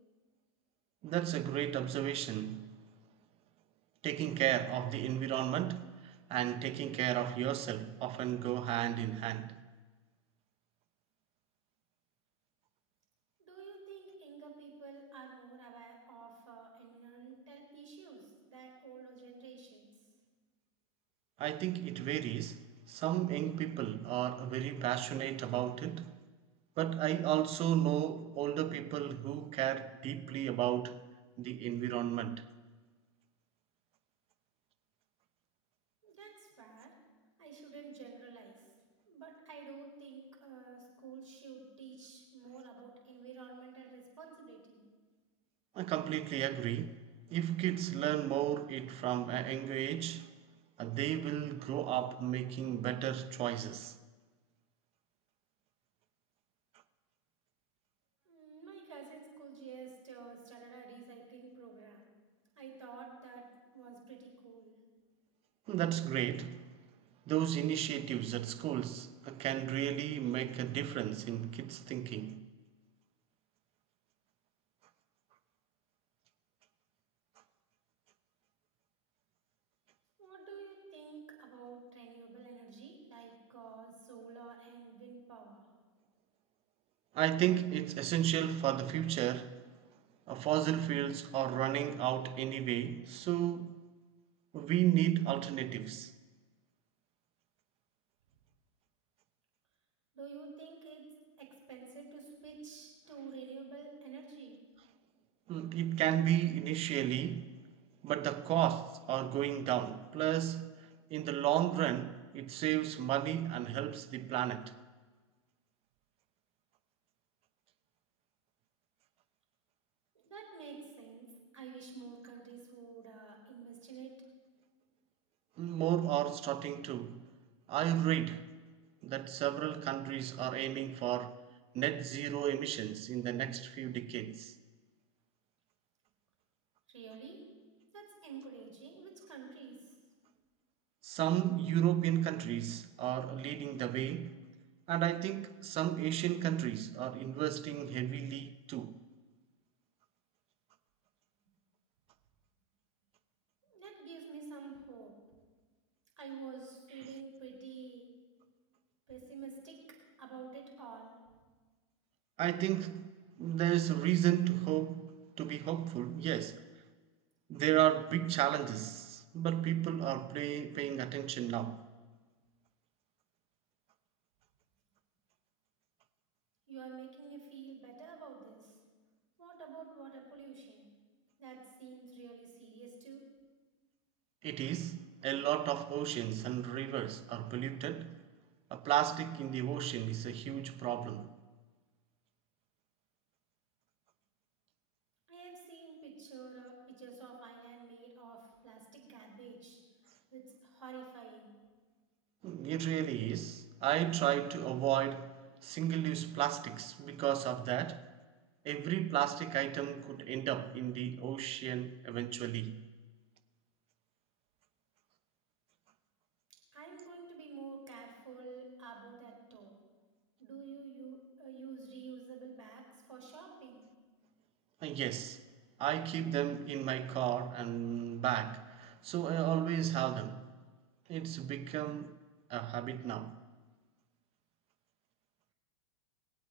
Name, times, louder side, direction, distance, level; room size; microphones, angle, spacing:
voice 1, 1.0-2.7 4.0-9.6 21.4-26.2 26.8-31.0 31.4-32.4 45.7-47.0 47.3-50.3 50.8-54.0 65.7-66.7 67.3-72.4 87.1-89.6 90.3-93.8 94.5-96.1 105.5-107.6 108.0-114.7 125.6-127.3 127.7-128.5 129.0-131.4 131.7-134.5 141.0-144.4 144.9-149.0 162.4-163.1 163.4-166.6 167.5-171.8 184.4-188.2 188.7-191.3 202.4-208.1 208.6-212.8 224.8-225.4 225.8-230.5 231.1-232.2 232.5-233.4, right 12 dB, 40° right, 0.8 m, -34 dB
voice 2, 13.4-19.9 36.0-36.9 37.4-38.7 39.1-44.9 58.2-62.1 62.6-63.5 63.7-64.7 80.2-85.7 100.1-101.0 101.4-104.6 120.1-121.3 121.5-124.1 136.9-137.4 137.9-139.9 153.6-155.1 156.2-158.1 159.1-159.8 160.2-161.2 176.7-178.8 179.4-180.9 181.4-183.2 195.3-199.8 200.3-201.5 216.7-219.8 220.4-223.8, right 5 dB, 90° right, 4.3 m, -50 dB
23.0 x 8.3 x 4.3 m
hypercardioid pair, 100°, 16 cm